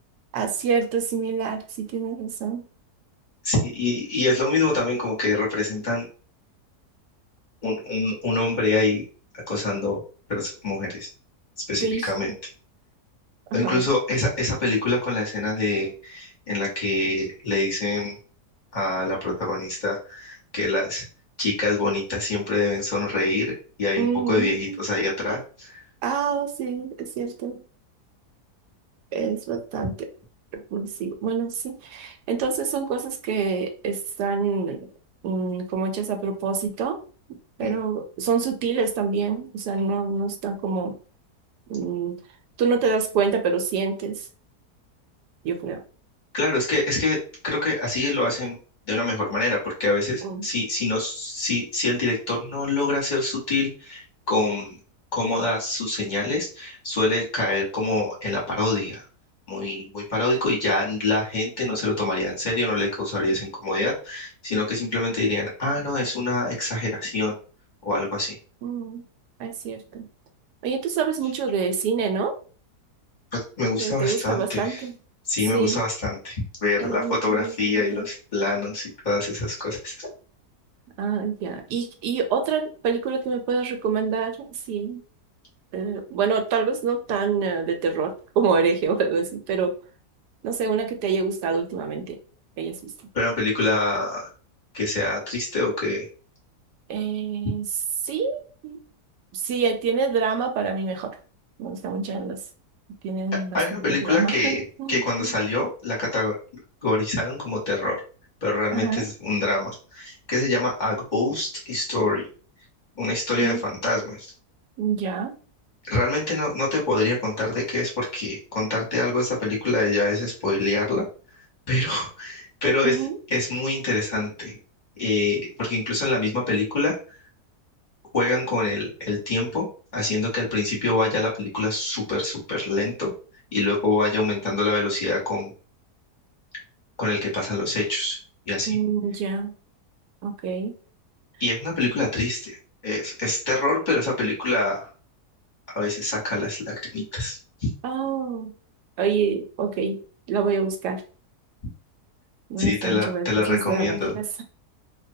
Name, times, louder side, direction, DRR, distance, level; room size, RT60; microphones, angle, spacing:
voice 1, 0.3-2.6 11.8-12.1 13.5-13.9 24.0-24.8 26.0-27.6 29.1-29.9 30.5-34.8 35.2-37.0 37.6-40.9 41.7-42.2 42.6-44.2 45.4-45.8 50.2-50.4 68.6-69.0 69.4-70.1 70.6-72.3 73.8-74.9 75.5-75.8 76.8-78.1 81.0-85.0 85.7-89.7 90.4-92.2 92.6-92.9 96.9-97.6 98.0-98.8 99.3-101.1 101.6-102.4 103.0-105.3 108.7-109.1 113.4-113.6 114.8-115.3 122.8-123.2 138.7-139.5 140.2-140.7 147.8-148.5 149.0-150.0 150.3-151.0 152.5-154.4, right 5 dB, 85° right, 4 dB, 1.2 m, -26 dB
voice 2, 3.4-6.1 7.6-9.0 9.5-10.0 10.3-11.1 11.7-12.3 13.5-18.1 18.7-21.0 21.4-25.8 37.6-37.8 46.3-47.2 47.4-48.6 48.9-54.0 54.3-54.8 55.1-59.0 59.5-67.3 67.8-68.4 73.3-74.8 75.3-80.1 93.1-94.3 94.7-96.1 103.5-104.6 104.9-106.4 106.8-108.0 108.4-112.2 113.0-114.3 115.8-121.1 121.7-124.5 125.0-126.9 128.1-129.7 129.9-133.1 133.5-135.5 137.0-138.2 138.5-138.8 141.4-142.6 142.8-144.9 145.7-147.7 152.6-154.1, left 2 dB, 35° left, -4 dB, 1.0 m, -25 dB
2.6 x 2.2 x 2.6 m, 0.38 s
omnidirectional pair, 1.7 m